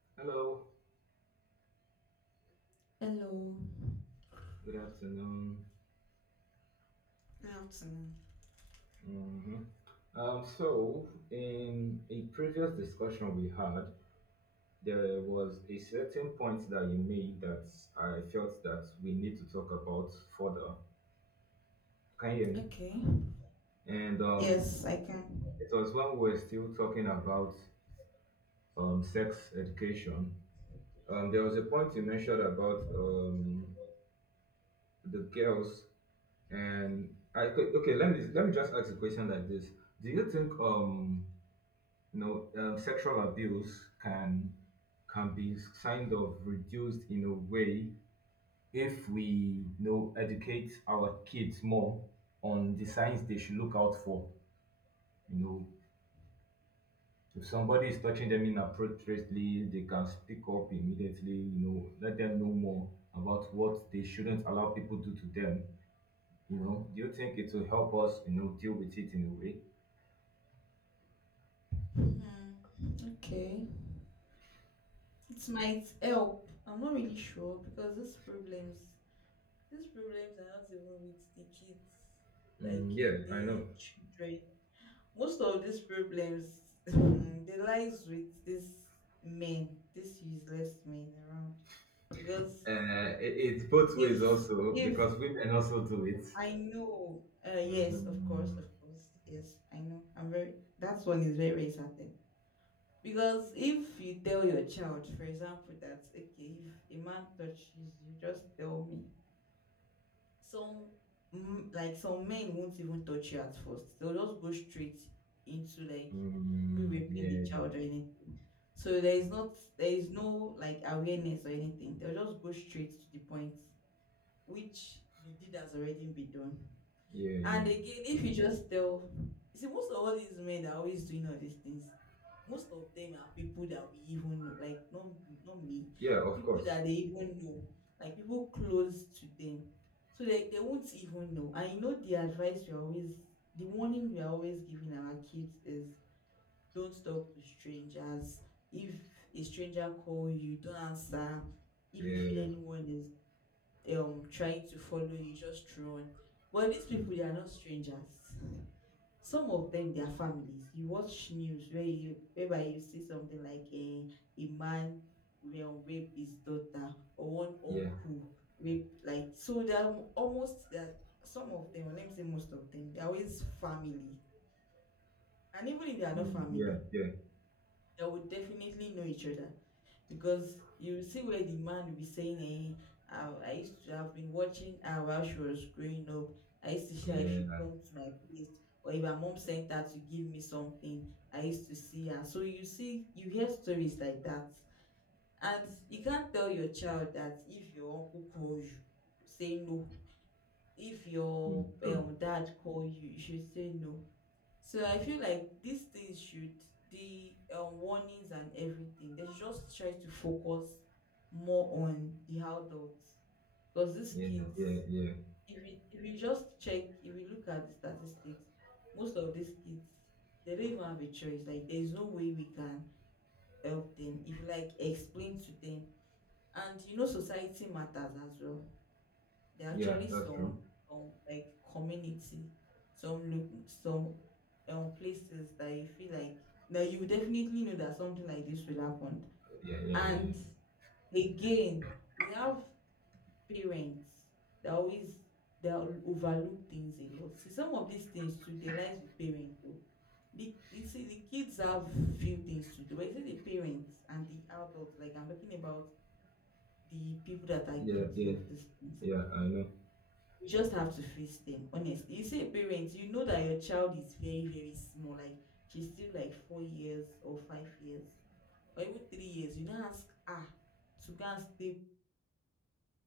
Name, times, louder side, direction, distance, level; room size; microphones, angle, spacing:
voice 1, 0.2-0.6 4.6-5.6 9.0-9.6 10.1-13.9 14.8-17.6 17.9-20.8 22.2-22.6 23.9-24.6 25.7-27.6 28.8-30.3 31.1-33.7 35.0-35.8 36.5-39.7 40.0-41.2 42.1-44.5 45.1-47.9 48.7-52.0 52.4-54.3 55.3-55.7 57.3-62.9 63.1-65.6 66.5-69.5 71.7-71.8 82.6-83.7 91.7-91.8 92.1-92.3 92.7-96.4 97.6-98.6 116.1-117.6 127.1-127.7 131.9-132.0 132.2-132.5 134.4-134.6 136.0-136.7 152.0-152.5 167.7-167.9 176.2-177.1 187.0-187.7 201.5-202.0 209.2-209.4 214.1-215.2 218.6-219.0 223.5-223.6 229.7-230.5 239.6-240.3 242.2-242.3 248.7-248.9 257.8-258.4 259.0-259.7, right 3 dB, 35° right, 0.5 m, -35 dB
voice 2, 3.0-4.0 4.3-4.9 7.4-8.1 22.5-23.3 24.4-25.6 30.7-30.8 32.9-33.1 33.8-33.9 71.9-74.0 75.4-76.3 76.7-78.8 79.7-81.8 82.6-82.9 83.2-84.4 84.8-86.5 86.9-88.7 89.2-91.5 92.1-92.6 93.9-94.2 94.7-95.1 96.3-99.0 99.3-100.5 100.8-102.1 103.0-109.0 110.4-110.9 111.3-115.1 115.5-116.1 116.7-118.3 118.8-123.5 124.5-126.6 127.4-129.2 129.5-131.8 132.5-136.1 136.5-137.6 138.0-139.6 140.1-143.1 143.5-145.9 146.7-148.3 148.7-151.4 151.9-153.0 153.8-156.1 156.5-158.6 159.2-165.0 165.4-168.2 168.6-170.9 171.2-174.1 175.5-176.8 178.0-179.5 179.9-186.2 186.6-188.5 188.8-191.0 191.3-194.4 194.7-194.8 195.4-198.8 199.3-199.9 200.8-204.0 204.6-206.5 206.9-210.7 211.3-212.9 213.7-214.5 215.5-218.3 218.9-219.8 220.4-222.8 223.6-225.8 226.5-228.6 229.5-230.5 230.9-232.5 233.0-234.1 234.7-236.3 236.7-239.2 239.9-240.5 241.1-241.9 242.2-242.6 243.5-244.0 244.6-245.1 245.6-249.8 250.3-253.8 254.1-255.8 256.9-258.9 260.4-265.3 265.7-268.0 268.8-270.5 271.0-271.7, left 2 dB, 45° left, 1.2 m, -39 dB
3.9 x 2.3 x 2.8 m
wide cardioid pair, 55°, 30 cm